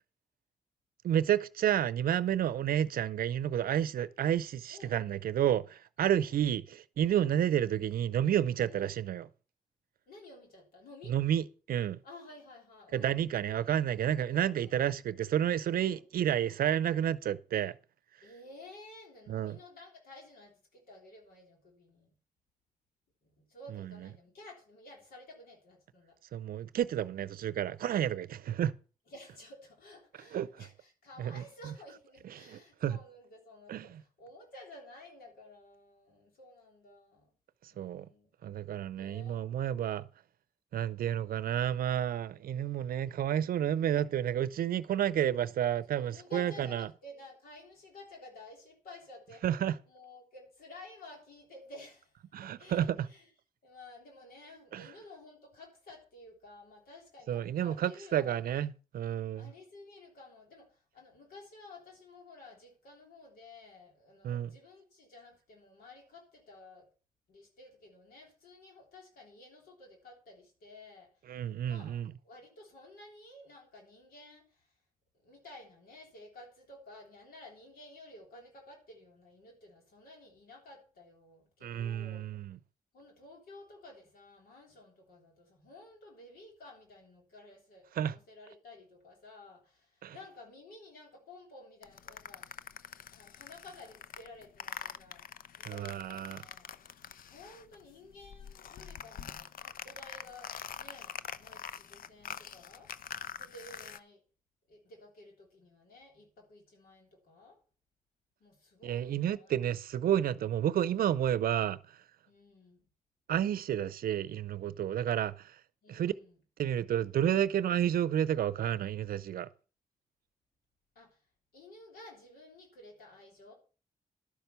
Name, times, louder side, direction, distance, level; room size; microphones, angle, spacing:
voice 1, 1.0-9.3 11.1-12.0 12.9-17.7 19.3-19.6 23.7-24.1 26.3-28.7 30.3-30.5 31.2-31.4 32.5-33.0 33.7-34.0 37.8-38.1 38.4-40.1 40.7-46.9 49.4-49.7 52.3-53.0 54.7-54.9 57.3-59.5 64.2-64.5 71.3-72.1 81.6-82.6 88.0-88.1 90.0-90.2 95.7-96.4 108.8-111.8 113.3-115.5 115.9-116.1 116.6-119.5, right 10 dB, 80° right, 0.6 m, -30 dB
voice 2, 2.6-2.9 4.7-5.0 6.0-6.5 7.2-7.5 8.7-8.9 10.1-11.2 12.0-13.2 14.2-15.0 15.8-16.0 18.2-22.1 23.2-26.2 29.1-37.3 37.7-38.3 38.9-39.5 45.9-49.4 49.9-52.1 52.4-53.3 53.6-58.5 59.3-66.9 67.3-71.1 71.6-74.7 75.1-82.3 82.9-92.5 93.1-95.3 95.6-96.8 97.3-102.9 103.4-104.2 104.7-107.6 108.4-109.5 112.3-112.9 115.8-116.4 120.9-121.2 121.5-123.5, left 2 dB, 85° left, 3.5 m, -53 dB
scraping foam mat, 91.8-97.8 98.1-104.0, left 8 dB, 70° left, 0.5 m, -45 dB
11.5 x 5.7 x 6.8 m
supercardioid pair, 50°, 15 cm